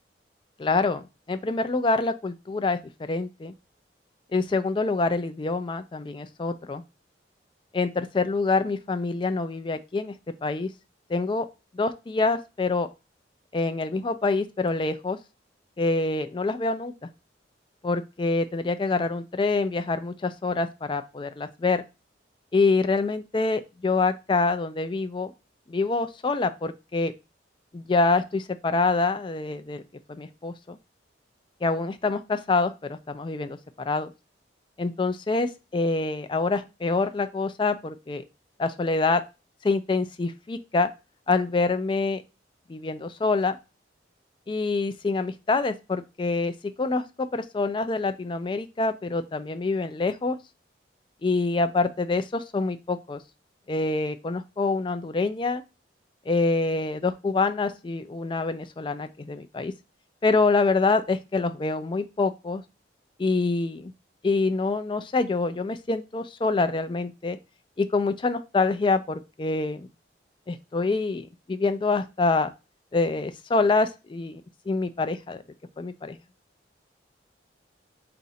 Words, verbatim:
Claro, en primer lugar, la cultura es diferente. En segundo lugar, el idioma también es otro. En tercer lugar, mi familia no vive aquí en este país. Tengo dos tías, pero en el mismo país, pero lejos, que no las veo nunca, porque tendría que agarrar un tren, viajar muchas horas para poderlas ver. Y realmente yo acá donde vivo, vivo sola porque ya estoy separada de del que fue mi esposo, que aún estamos casados, pero estamos viviendo separados. Entonces, eh, ahora es peor la cosa porque la soledad se intensifica al verme viviendo sola y sin amistades, porque sí conozco personas de Latinoamérica, pero también viven lejos y aparte de eso son muy pocos. Eh, conozco una hondureña, eh, dos cubanas y una venezolana que es de mi país, pero la verdad es que los veo muy pocos y, y no, no sé, yo, yo me siento sola realmente y con mucha nostalgia porque estoy viviendo hasta eh, solas y sin mi pareja, desde que fue mi pareja.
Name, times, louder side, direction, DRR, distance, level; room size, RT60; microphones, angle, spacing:
voice 1, 0.6-3.5 4.3-6.8 7.7-10.2 10.4-10.7 11.1-11.5 11.7-12.9 13.5-15.2 15.8-17.1 17.8-21.8 22.5-25.3 25.7-27.1 27.7-29.8 30.1-30.8 31.6-33.6 33.9-34.1 34.8-38.2 38.6-39.2 39.6-40.9 41.3-42.2 42.7-43.6 44.5-50.4 51.2-53.2 53.7-55.6 56.3-59.7 60.2-62.6 63.2-63.9 64.2-67.4 67.8-69.9 70.5-72.5 72.9-74.4 74.7-75.4 75.8-76.2, left 3 dB, 25° left, 11 dB, 0.3 m, -26 dB
4.0 x 2.5 x 4.1 m, 0.28 s
head